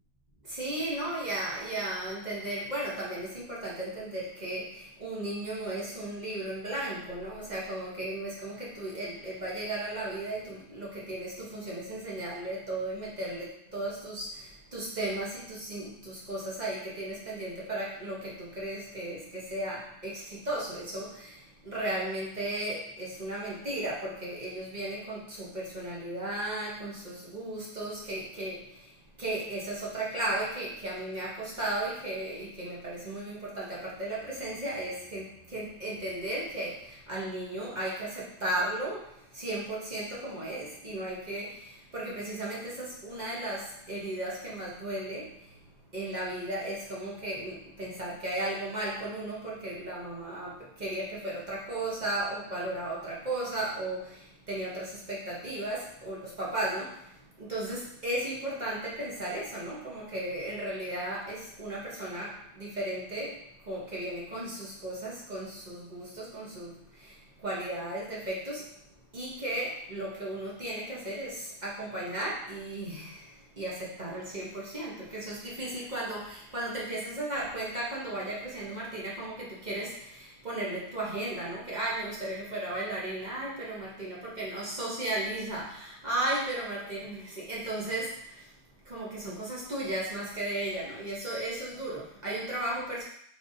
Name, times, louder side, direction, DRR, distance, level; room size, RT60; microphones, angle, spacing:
voice 1, 0.4-88.6 88.8-93.0, right 1 dB, 35° right, -6 dB, 0.9 m, -35 dB
3.8 x 3.4 x 2.6 m, 0.71 s
omnidirectional pair, 1.4 m